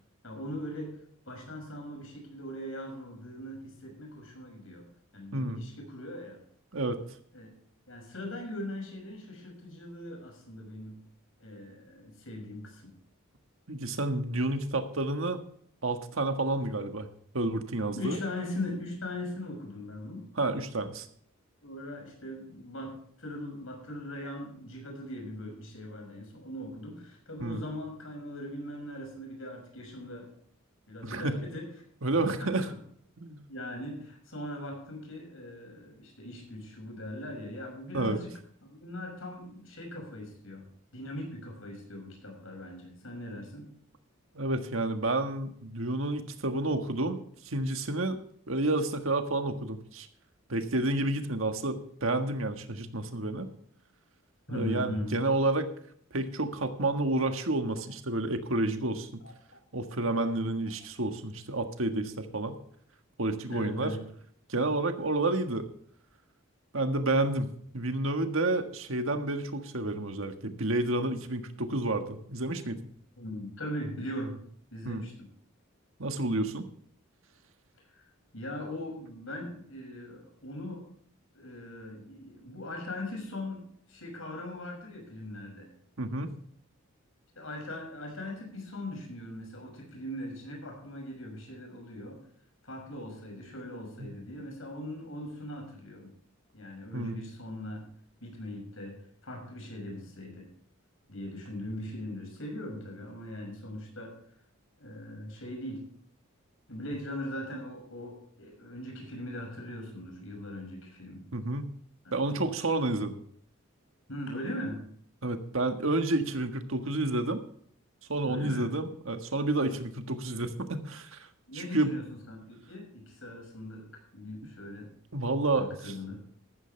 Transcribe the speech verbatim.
Yani onu böyle baştan savma bir şekilde oraya yazmadığını hissetmek hoşuma gidiyor. Yani bir hmm. ilişki kuruyor ya. Evet. evet. Yani sıradan görünen şeylerin şaşırtıcılığı aslında benim e, sevdiğim kısım. Peki sen Dune'un kitaplarını altı tane falandı galiba. Herbert'in yazdığı. Üç tanesini, üç tanesini okudum ben bunu. Ha, üç tanesi. Sonra işte Batır, Batırlayan Cihadı diye bir böyle bir şey vardı en son. Onu okudum. Tabii hmm. o zaman kaymaları bilmem ne arasında bir de artık yaşımda biraz ilerledi. Öyle mi? Yani sonra baktım ki işte iş güç şu bu derler ya. Ya bu birazcık evet. bunlar tam şey kafa istiyor. Dinamik bir kafa istiyor bu kitaplar bence. Sen ne dersin? Evet yani ben Dune'un ilk kitabını okudum. İkincisini böyle yarısına kadar falan okudum. Hiç beklediğin gibi gitmedi. Aslında beğendim yani şaşırtmasını beni. Hmm. Yani genel olarak pek çok katmanla uğraşıyor olması işte böyle ekolojik olsun. O Fremenlerin ilişkisi olsun işte Atreides'ler falan. Politik oyunlar. Genel olarak oralar iyiydi. Ben de beğendim. Villeneuve'ü de şeyden beri çok severim özellikle. Blade Runner iki bin kırk dokuz vardı. İzlemiş miydin? Hmm, tabii biliyorum. İzlemiştim. Hmm. Nasıl buluyorsun? Ya o ben e, onu e, bu alternatif son şey kavramı vardır ya filmlerde. Hı hı. İşte alter, alternatif bir son düşünüyorum mesela o tip filmler için. Hep aklıma geliyor bir şeyler oluyor. Farklı olsaydı, şöyle olsaydı diye. Mesela onun onusunu hatırlıyorum. Yani öyle hmm. bir sonla bitmeyip de farklı bir şeyle bitseydi diye düşündüğüm bir filmdir. Seviyorum tabii ama yani sonuçta e, şey değil. Blade Runner zaten o, o önceki filmi de hatırlıyorsundur. Yıllar önceki film. Hı hı. Ben onu çok sonradan izledim. Hı, öyle mi? Evet ben önce iki bin kırk dokuzu izledim. Sonra onu evet. izledim. Evet, sonra bir daha iki bin kırk dokuz izledim. Ne Çünkü... düşünüyorsun sen peki? İkisi arasında şöyle... Vallahi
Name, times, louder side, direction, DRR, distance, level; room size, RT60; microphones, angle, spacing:
voice 1, 0.2-4.8 5.1-6.4 7.3-7.5 7.9-11.0 11.4-12.9 17.9-20.2 21.6-30.3 30.9-31.7 32.4-32.7 33.5-38.3 38.7-40.7 40.9-43.7 54.5-55.2 59.2-59.6 63.5-64.0 73.2-74.4 74.7-75.3 77.9-78.0 78.3-80.8 81.3-85.7 87.3-92.2 92.6-96.1 96.5-97.8 98.2-100.5 101.1-104.2 104.8-105.9 106.7-111.3 112.0-112.4 114.1-114.9 118.2-118.7 121.5-123.9 124.1-124.9 125.5-126.2, left 1 dB, 70° left, 2 dB, 6.2 m, -40 dB
voice 2, 13.7-15.4 15.8-17.1 17.3-18.2 20.4-21.1 27.4-27.6 31.0-31.4 32.0-32.7 33.2-33.4 37.9-38.2 44.3-47.2 47.4-48.2 48.5-50.1 50.5-53.5 54.5-55.7 56.1-59.2 59.7-62.6 63.2-63.9 64.5-65.7 66.7-67.5 67.7-72.8 74.8-75.0 76.0-76.7 86.0-86.3 94.0-94.1 96.9-97.2 111.3-111.7 112.1-113.2 115.2-117.4 118.1-121.3 121.5-121.9 125.1-125.9, right 2 dB, 70° right, 7 dB, 1.6 m, -30 dB
14.0 x 13.0 x 3.3 m, 0.63 s
head